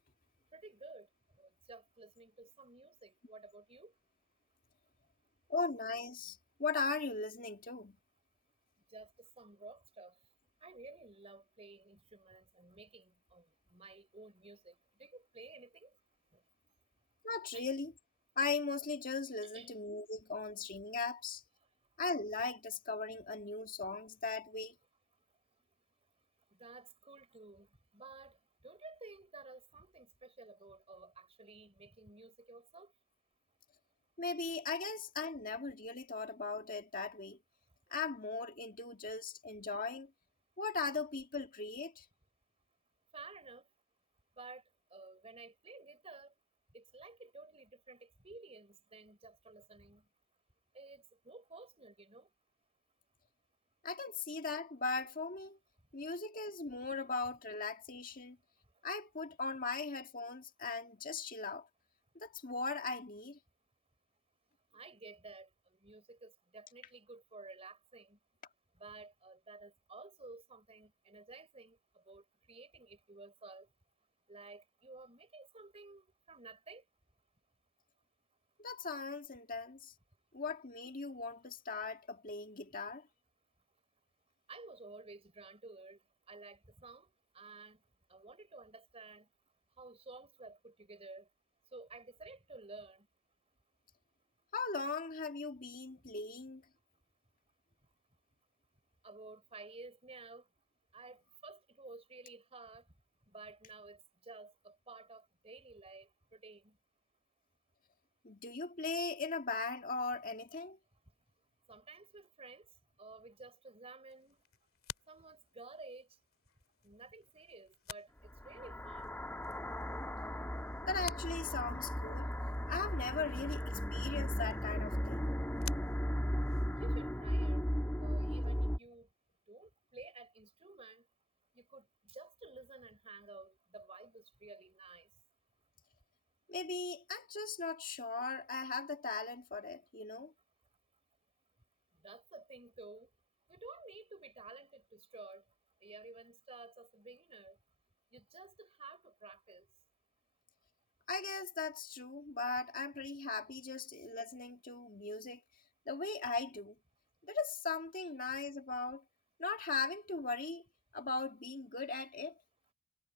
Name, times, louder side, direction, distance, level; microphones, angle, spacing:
voice 1, 0.5-1.1 1.4-3.9 8.9-10.1 10.6-13.5 13.7-15.9 17.5-17.6 19.4-19.7 26.6-27.7 27.9-28.4 28.6-32.9 43.1-43.6 44.4-44.6 44.9-46.3 46.7-50.0 50.7-52.3 64.7-68.2 68.8-71.8 72.1-73.7 74.3-76.8 84.5-86.0 86.3-87.1 87.3-87.8 88.1-89.3 89.8-91.3 91.7-93.1 99.0-100.4 100.9-102.8 103.3-106.8 111.7-112.7 113.0-114.4 115.1-116.1 116.8-119.2 126.8-127.6 128.0-129.1 129.5-131.0 131.5-135.1 142.0-143.1 143.5-145.4 145.8-147.6 148.1-149.7, right 3 dB, 25° right, 3.8 m, -53 dB
voice 2, 5.5-8.0 17.2-17.9 18.4-21.4 22.0-24.7 34.2-37.4 37.9-40.1 40.6-42.1 53.8-55.6 55.9-58.4 58.8-61.7 62.2-63.4 78.6-79.9 80.3-83.0 94.5-96.6 108.2-110.8 120.8-122.3 122.7-125.3 136.5-140.3 151.1-155.4 155.9-156.8 157.3-159.0 159.4-160.6 160.9-162.3, left 4 dB, 40° left, 1.8 m, -39 dB
sound 1, 114.1-126.9, left 9 dB, 65° left, 2.6 m, -54 dB
sound 2, 118.2-128.8, equal, 10° left, 1.7 m, -36 dB
head